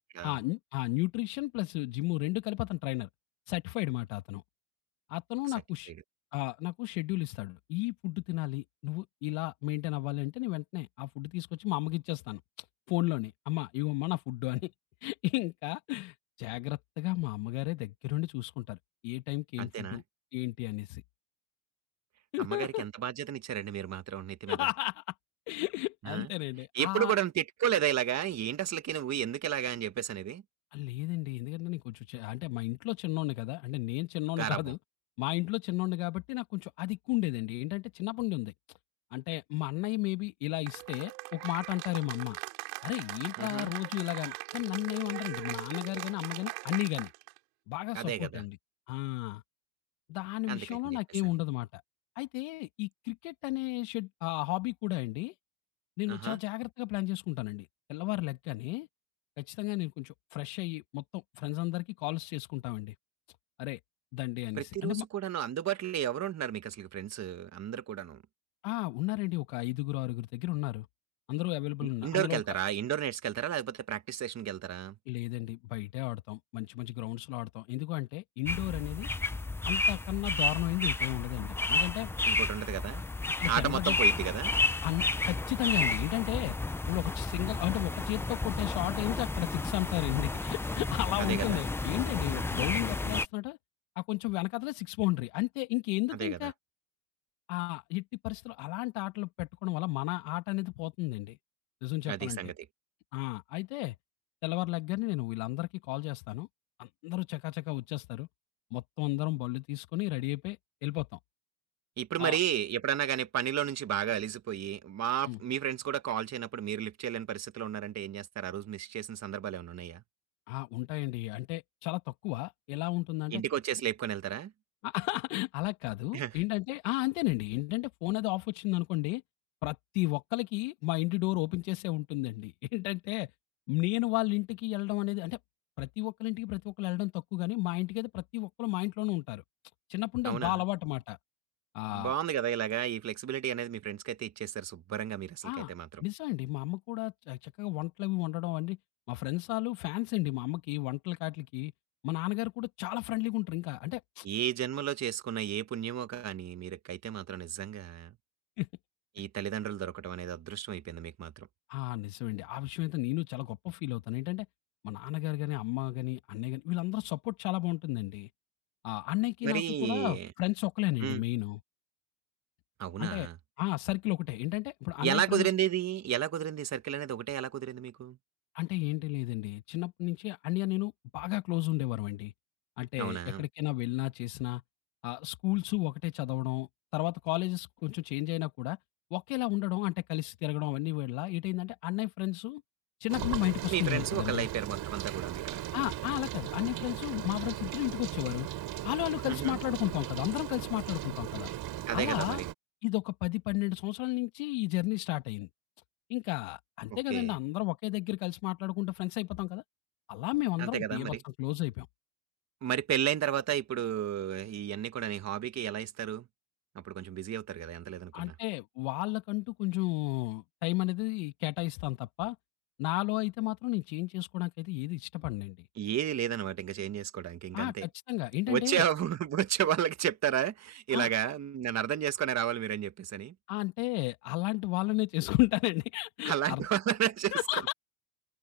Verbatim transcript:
ఆ! ఆ! న్ ఆ! న్యూట్రిషన్ ప్లస్ జిమ్ రెండు కలిపి అతను ట్రైనర్. సర్టిఫైడ్ మాట అతను. అతను నాకు ష్ సర్టిఫైడ్. ఆహ్, నాకు షెడ్యూల్ ఇస్తాడు. ఈ ఫుడ్ తినాలి. నువ్వు ఇలా మెయింటైన్ అవ్వాలి అంటే నేను వెంటనే ఆ ఫుడ్ తీసుకొచ్చి మా అమ్మకిచ్చేస్తాను. ఫోన్‌లోని. అమ్మ ఇగోమ్మ నా ఫుడ్డు అని. ఇంకా జాగ్రత్తగా మా అమ్మగారే దగ్గరుండి చూసుకుంటారు. ఏ టైంకి ఏం అంతేనా? ఫుడ్డు, ఏంటి అనేసి. అమ్మగారికి ఎంత బాధ్యతనిచ్చారండి మీరు మాత్రం నెత్తి మీద. ఆ! అంతేనండి. ఆ! ఎప్పుడు కూడాను తిట్టుకోలేదా ఇలాగా? ఏంటసలకి నువ్వు ఎందుకిలాగా అని జెప్పేసనేది? ఆ! లేదండి. ఎందుకంటే నేను కొంచెం చ అంటే మా ఇంట్లో చిన్నోడిని కదా! అంటే నేను చిన్నోడిని కాదు. గారాబం. మా ఇంట్లో చిన్నోడిని కాబట్టి నాకు కొంచెం అది ఎక్కువుండేదండి. ఏంటంటే చిన్నప్పటి నుండి ఉంది. అంటే మా అన్నయ్య మేబీ ఇలా ఇస్తే ఒక మాట అంటారేమో అమ్మ. "అరేయ్! ఏంట్రా హుహు. రోజు ఇలాగా" కానీ నన్నేమనరండి. మా నాన్నగారు గాని, అమ్మ గాని, అన్నయ్య గాని బాగా అదే సపోర్ట్ గదా! అండి. ఆ! దాని విషయంలో అందుకని నాకేం జెప్పేసని. ఉండదుమాట. అయితే ఈ క్రికెట్ అనే షెడ్ ఆహ్, హాబీ కూడా అండి నేను ఆహా! చాలా జాగ్రత్తగా ప్లాన్ చేసుకుంటానండి. తెల్లవారు లెగ్గానే ఖచ్చితంగా నేను కొంచెం ఫ్రెష్ అయ్యి, మొత్తం ఫ్రెండ్స్ అందరికి కాల్స్ చేసుకుంటామండి. అరే! దండి అనేసి. అంటే మ ప్రతిరోజు కూడాను అందుబాటులో ఎవరుంటున్నారు మీకసలకి ఫ్రెండ్స్ అందరూ కూడాను? ఆ! ఉన్నారండి. ఒక ఐదుగురు, ఆరుగురు దగ్గరున్నారు. అందరూ ఇ అవైలబుల్ ఉన్నారు. అందులో ఒక ఇండోర్‌కెళ్తారా? ఇండోర్ నెట్స్‌కెళ్తారా? లేకపోతే ప్రాక్టీస్ సెషన్‌కెళ్తారా? లేదండి. బయటే ఆడుతాం. మంచి మంచి గ్రౌండ్స్‌లో ఆడుతాం. ఎందుకు అంటే ఇండోర్ అనేది అంతకన్నా దారుణమైనది ఇంకేమి ఉండదండి. ఎందుకంటే ఇంకోటుంటది గదా! అక్కడ ఆట మొత్తం దెబ్బకి పోయిద్ది గదా! అన్ ఖచ్చితంగా అండి. ఏంటంటే ఇప్పుడు ఒక సింగిల్ అంటే ఒక చేత్తో కొట్టే షాట్ ఏంచి అక్కడ సిక్స్ అంటారండి. అలా అదే గదా! ఉంటుంది. ఏంటండి బౌలింగ్ ఎట్లేస్తున్నాడో ఆ కొంచెం వెనకాతలే సిక్స్ బౌండరీ అంతే. ఇంకెందుకు అదే ఇంకా? గదా! ఆ! ఎట్టి పరిస్థితిలో అలాంటి ఆటలు పెట్టుకోవడం వల్ల మన ఆట అనేది పోతుందండి. నిజం అది చెప్పాలంటే. సంగతి. ఆ! అయితే తెల్లవారు లెగ్గానే నేను వీళ్ళందరికీ కాల్ చేస్తాను. అందరూ చకాచకా వచ్చేస్తారు. మొత్తం అందరం బళ్ళు తీసుకొని రెడీ అయిపోయి ఎళ్ళిపోతాం. ఇప్పుడు ఆ! మరి ఎప్పుడన్నా గాని పనిలో నుంచి బాగా అలిసిపోయి, మా హ్మ్. మీ ఫ్రెండ్స్ కూడా కాల్ చేయనప్పుడు మీరు లిఫ్ట్ చేయలేని పరిస్థితిలో ఉన్నారంటే ఏం జేస్తారు? ఆ రోజు మిస్ చేసిన సందర్భాలేమన్నా ఉన్నాయా? ఆ! ఉంటాయండి. అంటే చాలా తక్కువ. ఎలా ఉంటుందంటే ఇంటికొచ్చేసి లేపుకొనెళ్తారా? అలా కాదు. ఏంటంటే ఆ! అంతేనండి. ఏంటంటే ఫోన్ అది ఆఫ్ వచ్చిందనుకోండి, ప్రతి ఒక్కళ్ళకి మా ఇంటి డోర్ ఓపెన్ చేసే ఉంటుందండి. ఏంటంటే నేను వాళ్ళ ఇంటికి ఎళ్ళడం అనేది అంటే ప్రతి ఒక్కళ్ళ ఇంటికి ప్రతి ఒక్కళ్ళు ఎళ్ళడం తక్కువ గాని, మా ఇంటికైతే ప్రతి ఒక్కళ్ళు మా ఇంట్లోనే ఉంటారు. చిన్నప్పటి నుండి అది అవునా? బా అలవాటు మాట. ఆ! బావుంది గదా! ఇలాగా ఈ ఫ్లెక్సిబిలిటీ అనేది మీ ఫ్రెండ్స్‌కైతే ఇచ్చేసారు శుబ్బరంగా ఆ! మీరసలకైతే మాత్రం. నిజమండి. మా అమ్మ కూడా చ చక్కగా వంటలవి వండడం అండి మా ఫ్రెండ్స్ ఆళ్ళు ఫ్యాన్స్ అండి మా అమ్మకి వంటలకి ఆటిలకి. మా నాన్నగారు కూడా చాలా ఫ్రెండ్లీగా ఉంటారు ఇంకా. అంటే ఏ జన్మలో చేసుకున్న ఏ పుణ్యమో కానీ మీరకైతే మాత్రం నిజంగా ఈ తల్లిదండ్రులు దొరకటం అనేది అదృష్టం అయిపోయింది మీకు మాత్రం. ఆ! నిజమండి. ఆ విషయం అయితే నేను చాలా గొప్ప ఫీల్ అవుతాను. ఏంటంటే మా నాన్నగారు గాని, అమ్మ గాని, అన్నయ్య గాని వీళ్ళందరూ సపోర్ట్ చాలా బావుంటుందండి. ఆ! అన్నయ్యకి మరి నాకు కూడా ఫ్రెండ్స్ ఒక్కలేనండి హ్మ్. మెయిను. అవునా? అంటే ఆ! సర్కిల్ ఒకటే. ఏంటంటే ఇప్పుడు ఎలా అన్నయ్య ఫ్రెండ్స్ కుదిరిందిది? ఎలా కుదిరింది? సర్కిల్ అనేది ఒకటే ఎలా కుదిరింది మీకు? అంటే ఏంటి లేదండి. చిన్నప్పటి నుంచి అన్నయ్య నేను బాగా క్లోజ్ ఉండేవారమండి. అంటే అవునా? ఎక్కడికైనా వెళ్ళినా, చేసినా ఆహ్, స్కూల్సు ఒకటే చదవడం, తర్వాత కాలేజెస్ కొంచెం చేంజ్ అయినా కూడా ఒకేలా ఉండడం అంటే కలిసి తిరగడం అవన్నీ వల్ల ఏటైందంటే అన్నయ్య ఫ్రెండ్సు చిన్నప్పటి నుండి మా మీ ఇంటికొస్తుండేవారు ఫ్రెండ్స్ కదండీ! ఒకళ్ళైపోయారు మొత్తం అంతా గూడాను ఇక్కడ. ఆ! ఆ! అలా కాదు. అన్నయ్య ఫ్రెండ్సు, మా ఫ్రెండ్స్ ఇద్దరు ఇంటికొచ్చేవారు. ఆళ్ళు, ఆళ్ళు కలిసి హుహు. మాట్లాడుకుంటాం కదా! అందరం కలిసి మాట్లాడుకుంటాం కదా! అదే అలా గదా మరి. ఇదొక పది, పన్నెండు సంవత్సరాల నుంచి ఈ జర్నీ స్టార్ట్ అయింది. ఇంకా అంతే ఓకే. కదండీ! అందరం ఒకే దగ్గర కలిసి మాట్లాడుకుంటే ఫ్రెండ్స్ అయిపోతాం కదా! అలా అంతే మేమందరం గదా మరి. బీభత్సం క్లోజ్ అయిపోయాం. మరి పెళ్లయిన తర్వాత ఇప్పుడు ఇయన్నీ కూడాను ఈ హాబీకి ఎలా ఇస్తారు? అప్పుడు కొంచెం బిజీ అవుతారు గదా! ఎంత లేదనుకున్నా. అంటే వాళ్ళకంటూ కొంచెం టైం అనేది కేటాయిస్తాను తప్ప, నాలో అయితే మాత్రం నేను చేంజ్ చేసుకోవడానికైతే ఏది ఇష్టపడనండి. ఏది లేదనమాట ఇంక చేంజ్ జేసుకోవడానికి ఆ! ఇంకంతే. ఖచ్చితంగా. ఏంటంటే వచ్చే వచ్చే వాళ్ళకి చెప్తారా? ఆ! ఇలాగా నన్నర్థం చేసుకొనే రావాలి మీరని జెప్పేసని. ఆ! అంటే అలాంటి వాళ్ళనే చేసుకుంటానండి. అలాంటి అర్థం వాళ్ళనే చేసుకోండి.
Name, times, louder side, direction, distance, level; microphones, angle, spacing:
voice 1, 0.2-3.1 3.5-4.4 5.1-5.9 6.3-12.4 12.9-14.7 15.0-18.8 19.0-20.0 20.3-21.0 22.3-22.9 24.5-25.0 25.5-27.2 30.7-34.8 35.2-38.5 39.1-42.4 42.8-47.1 47.7-48.6 48.9-49.4 50.1-51.8 52.2-55.3 56.0-58.9 59.4-62.9 63.6-63.8 64.1-65.0 68.6-70.9 71.3-72.4 75.1-79.1 79.6-82.1 83.4-84.0 84.8-86.6 86.9-93.6 94.0-96.5 97.5-101.4 101.8-102.4 103.1-104.0 104.4-106.5 106.8-108.3 108.7-111.2 112.2-112.4 115.3-115.4 120.5-123.4 124.8-129.2 129.6-133.3 133.7-135.4 135.8-139.4 139.9-141.2 141.7-142.2 145.4-145.7 146.0-148.8 149.1-151.7 152.0-154.3 158.6-158.7 161.7-164.5 164.8-168.3 168.8-171.6 173.0-173.3 173.6-175.5 178.5-182.3 182.8-184.6 185.0-188.8 189.1-192.6 193.0-194.5 195.7-198.5 198.8-201.5 201.9-202.4 202.8-205.5 206.1-209.6 210.1-211.9 218.1-222.4 222.8-225.6 227.5-228.8 230.9-231.1 233.5-236.7 237.3-237.7, left 23 dB, 75° left, 2.1 m, -33 dB
voice 2, 19.6-20.0 22.4-24.6 26.0-26.3 26.7-30.4 34.4-34.6 43.4-43.7 47.9-48.4 50.5-51.0 56.1-56.4 64.6-68.2 71.8-74.9 82.2-83.0 83.5-84.5 91.2-91.6 96.1-96.5 102.1-102.5 112.0-120.0 123.3-124.5 126.1-126.4 140.2-140.5 141.9-146.0 154.2-158.1 159.1-161.5 169.4-170.3 171.0-171.2 172.8-173.3 175.0-178.2 183.0-183.4 193.7-195.6 199.3-199.6 201.9-202.4 207.1-207.3 210.6-211.2 212.6-216.3 216.8-218.3 225.8-227.8 228.5-233.3 236.2-237.6, right 10 dB, 35° right, 1.4 m, -32 dB
Cheering / Applause, 40.7-47.4, right 30 dB, 85° right, 6.7 m, -40 dB
sound 1, 78.5-93.3, left 3 dB, 5° left, 0.4 m, -31 dB
Rain, 193.1-202.5, right 13 dB, 50° right, 5.1 m, -38 dB
supercardioid pair, 120°, 49 cm